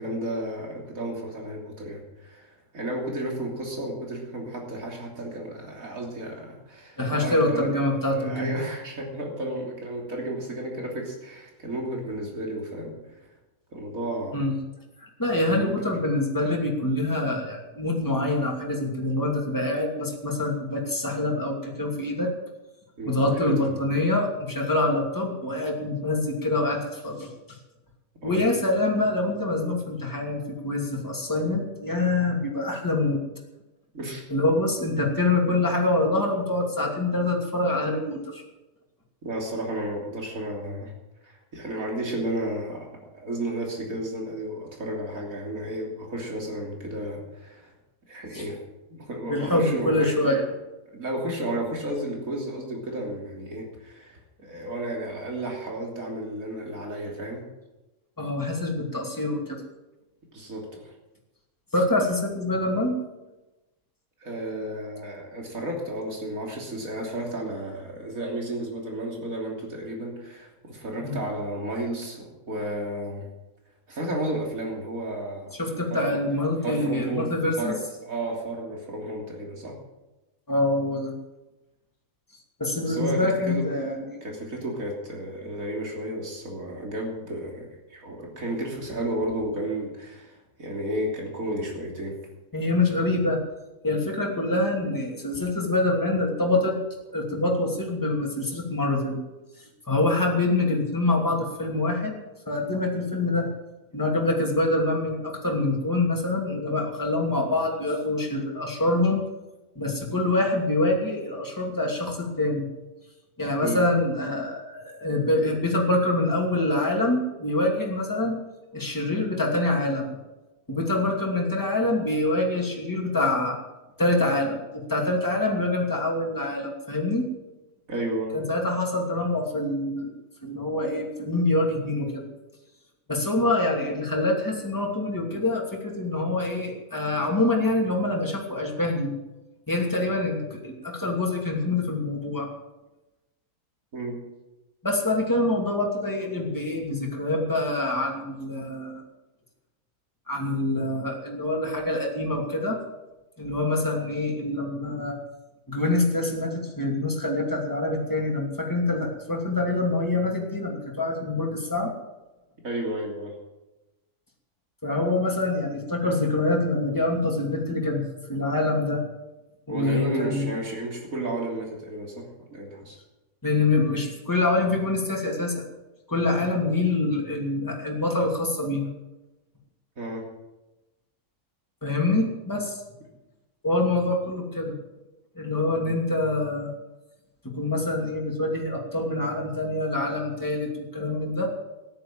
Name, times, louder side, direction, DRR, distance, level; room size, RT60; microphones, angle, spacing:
voice 1, 0.0-7.7 8.1-13.0 13.7-14.4 15.6-15.8 23.0-23.8 28.2-28.4 33.9-34.2 39.2-40.9 41.2-42.9 43.1-47.7 48.1-48.6 48.9-50.4 50.9-57.4 60.3-60.9 64.2-73.3 73.9-75.5 75.9-76.2 76.6-77.3 77.6-79.8 82.8-83.6 84.2-92.1 113.6-113.8 127.9-128.4 143.9-144.2 162.6-163.3 169.7-173.0 180.0-180.3 185.8-185.9, right 1 dB, 65° right, 0 dB, 3.6 m, -32 dB
voice 2, 7.0-8.5 14.3-14.6 15.0-22.3 23.0-27.6 28.2-33.2 34.3-38.4 48.3-48.4 49.3-50.4 58.2-59.6 61.7-63.0 71.0-71.2 75.6-77.7 80.5-81.1 82.6-84.2 92.5-93.4 93.8-96.8 97.1-99.2 99.9-102.2 102.5-103.5 103.9-109.2 109.8-112.7 113.4-118.4 118.7-120.2 120.7-123.6 124.0-127.3 128.3-130.1 130.4-132.2 133.1-139.2 139.7-142.5 144.8-149.0 150.3-152.8 153.4-155.2 155.7-161.9 164.8-169.0 169.7-170.5 173.4-175.6 176.1-178.9 181.8-182.8 183.6-184.7 185.4-186.7 187.4-191.5, left 2 dB, 10° left, 0 dB, 2.6 m, -25 dB
13.5 x 11.0 x 7.4 m, 1.0 s
omnidirectional pair, 1.6 m